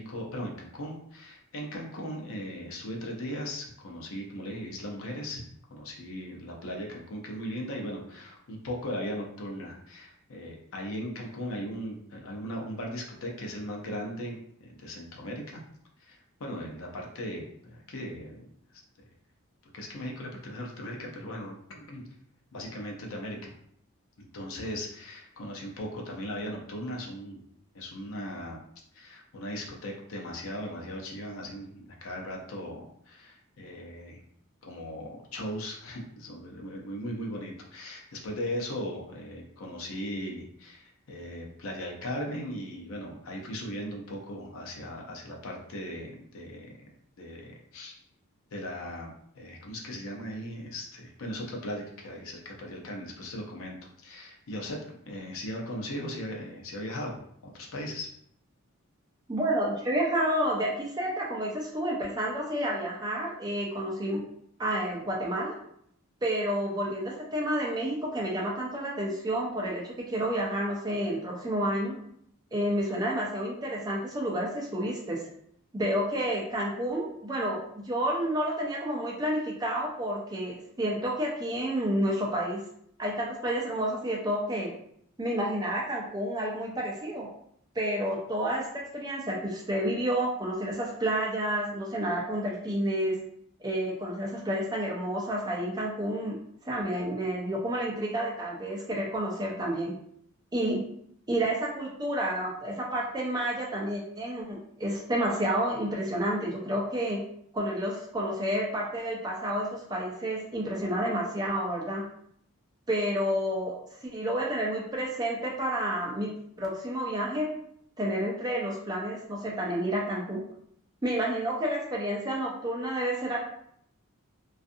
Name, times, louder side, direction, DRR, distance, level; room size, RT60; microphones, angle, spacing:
voice 1, 0.0-5.4 5.7-15.6 16.0-18.4 19.7-22.0 22.5-23.5 24.2-27.4 27.7-28.6 28.9-34.2 34.6-46.7 47.2-48.0 48.5-54.8 55.1-57.2 57.4-58.1, equal, 70° left, -1 dB, 0.6 m, -38 dB
voice 2, 59.3-64.2 64.6-65.5 66.2-71.9 72.5-75.2 75.7-82.6 83.0-84.7 85.2-87.3 87.8-93.2 93.6-96.4 96.6-99.9 100.5-100.8 101.3-107.2 107.5-112.0 112.9-113.7 114.0-116.3 116.6-117.5 118.0-120.4 121.0-123.4, right 1 dB, 20° right, -2 dB, 0.4 m, -30 dB
2.5 x 2.4 x 2.5 m, 0.70 s
head